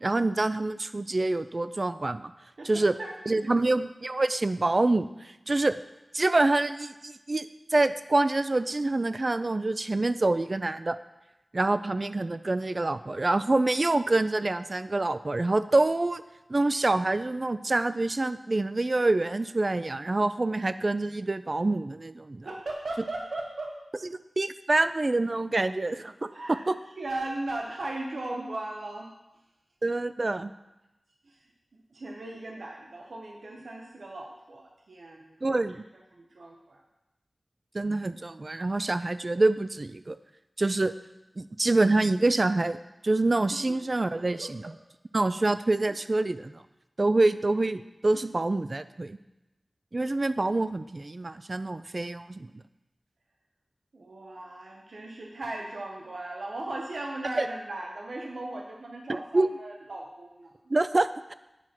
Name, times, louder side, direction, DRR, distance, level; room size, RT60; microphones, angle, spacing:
voice 1, 0.0-2.3 2.6-3.0 3.3-5.8 6.1-11.0 11.5-16.2 16.5-22.5 24.4-26.8 29.8-30.5 35.4-35.8 37.7-40.2 40.6-40.9 41.4-42.8 43.0-44.7 45.1-46.6 47.0-49.2 49.9-52.5 57.4-57.5 59.1-59.5 60.7-61.3, right 2 dB, 50° right, 12 dB, 0.4 m, -26 dB
voice 2, 22.4-23.8 26.3-26.6 27.0-29.1 31.3-31.4 31.9-35.4 36.1-36.8 44.1-44.7 48.1-48.2 53.9-60.5, right 2 dB, 85° right, 0 dB, 0.8 m, -37 dB
9.9 x 4.6 x 5.8 m, 0.98 s
wide cardioid pair, 65°, 0 cm